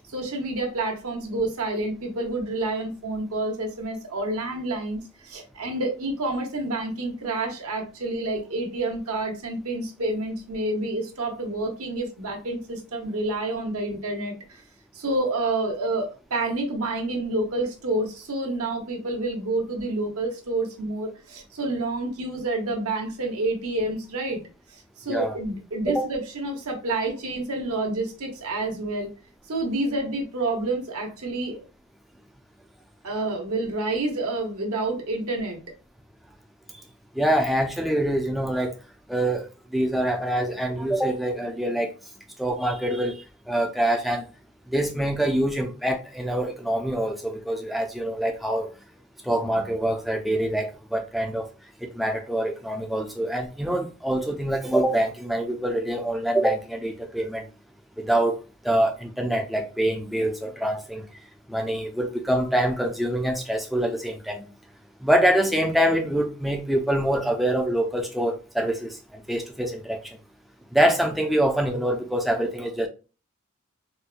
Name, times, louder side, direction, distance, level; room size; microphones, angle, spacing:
voice 1, 0.0-14.6 14.9-24.4 24.7-29.1 29.5-31.6 33.0-35.6, right 2 dB, 75° right, 1.0 m, -28 dB
voice 2, 37.2-38.7 39.1-39.4 39.7-41.9 42.4-44.3 44.7-48.7 49.2-51.5 51.8-57.4 58.0-58.4 58.6-61.1 61.5-64.4 65.0-69.0 69.3-70.0 70.7-72.9, right 1 dB, ahead, 0.4 m, -25 dB
4.2 x 2.2 x 2.4 m
head